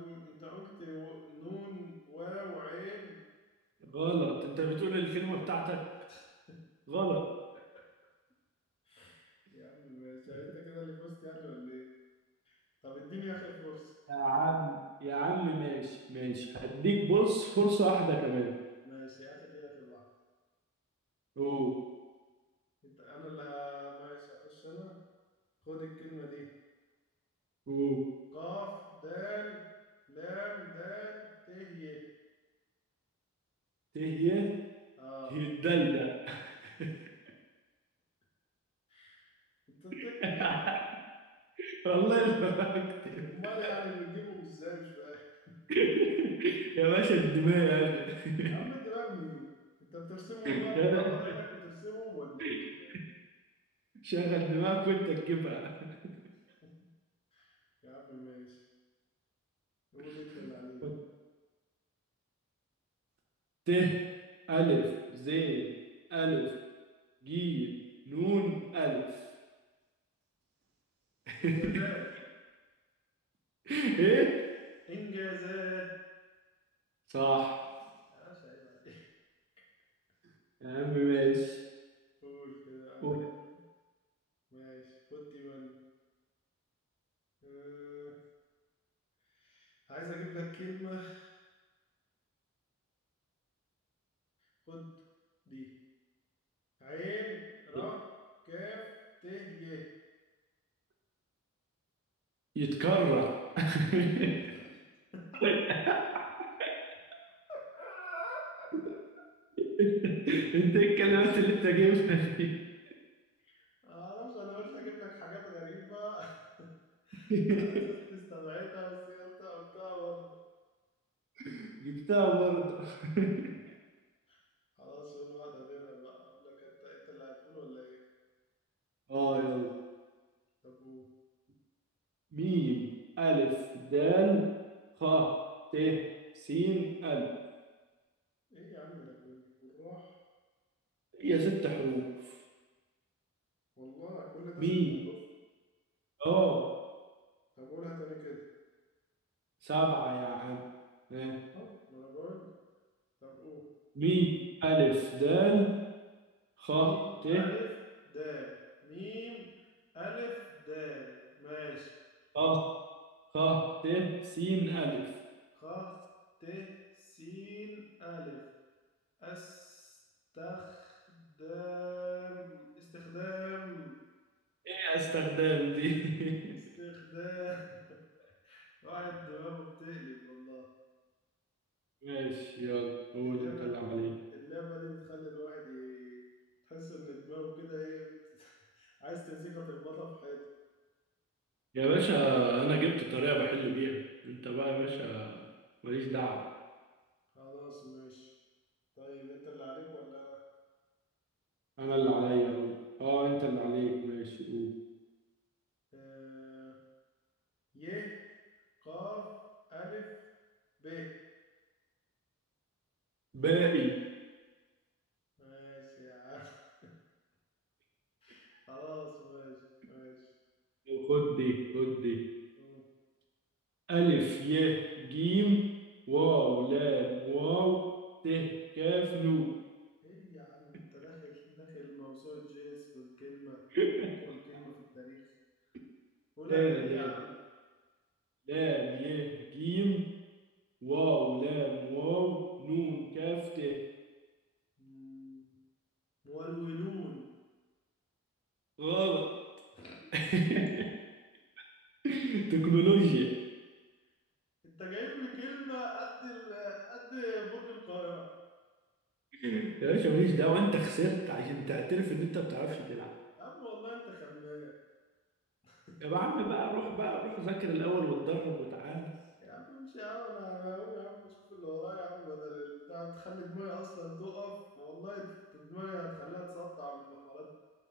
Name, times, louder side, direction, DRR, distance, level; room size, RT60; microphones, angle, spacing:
voice 1, 0.0-3.2 6.1-6.3 7.7-7.8 8.9-9.2 9.5-11.9 12.8-13.9 18.8-20.0 22.8-24.9 25.7-26.5 28.3-29.6 30.1-32.0 35.0-35.4 38.9-39.3 39.7-40.7 43.2-45.2 48.5-49.5 49.8-52.9 56.6-56.7 57.3-57.5 57.8-58.6 59.9-60.8 71.4-72.1 74.9-75.9 78.1-79.0 82.2-83.3 84.5-85.7 87.4-88.2 89.4-91.3 94.7-94.9 95.5-95.7 96.8-98.0 98.4-98.9 99.2-99.9 103.9-104.7 105.1-105.4 107.5-108.9 110.4-110.5 113.8-116.7 117.1-117.3 117.6-120.3 124.3-124.4 124.8-128.0 130.6-131.0 138.5-140.1 143.8-145.1 147.6-148.4 151.5-152.5 153.2-153.7 156.7-157.7 158.1-158.5 158.8-159.5 159.9-161.9 165.5-165.9 166.4-166.7 167.0-168.4 169.2-170.0 170.3-173.9 176.8-180.6 182.7-182.8 183.2-184.0 184.3-186.2 186.7-188.1 188.4-190.4 197.3-198.3 199.0-200.4 205.9-206.7 207.7-208.2 208.8-209.3 209.7-210.1 210.8-211.1 215.4-216.6 218.2-219.6 219.9-220.2 222.6-222.8 230.0-233.6 234.2-235.2 236.4-237.4 244.8-245.5 246.2-247.3 249.7-250.0 254.6-258.3 263.4-264.7 265.6-266.1 269.4-277.5, left 1 dB, 25° left, -2 dB, 0.4 m, -44 dB
voice 2, 3.9-5.8 6.9-7.2 10.3-10.4 14.1-18.5 21.4-21.7 27.7-28.0 33.9-34.5 35.3-36.9 39.9-40.8 41.6-43.2 43.6-43.7 45.7-48.5 50.5-51.3 52.4-52.6 54.0-55.7 60.4-60.5 60.8-60.9 63.7-64.0 64.5-65.7 66.1-66.5 67.2-67.8 68.1-69.0 71.3-71.8 73.7-74.3 77.1-77.6 80.6-81.6 83.0-83.2 102.6-103.3 103.6-104.3 105.4-105.9 106.6-106.7 108.7-108.8 109.8-112.5 114.7-114.8 117.3-117.8 121.4-123.5 129.1-129.7 132.3-132.9 133.2-134.4 135.0-135.3 135.7-136.0 136.5-137.3 141.1-142.1 144.6-145.0 146.2-146.6 149.6-150.6 151.1-151.3 154.0-155.7 156.6-156.9 157.2-157.4 162.3-162.6 163.3-164.1 164.4-165.0 174.7-176.5 182.0-184.1 191.7-194.0 194.2-195.4 195.8-196.4 201.8-202.7 203.0-204.7 213.3-213.9 220.9-222.2 223.9-225.6 226.1-227.8 228.2-228.5 228.8-229.5 233.7-234.1 236.5-237.1 238.5-240.0 240.8-243.8 248.8-249.3 250.1-250.9 252.0-253.3 259.4-263.1 266.0-269.1, right 3 dB, 50° right, 1 dB, 0.3 m, -30 dB
3.5 x 2.2 x 3.6 m, 1.3 s
head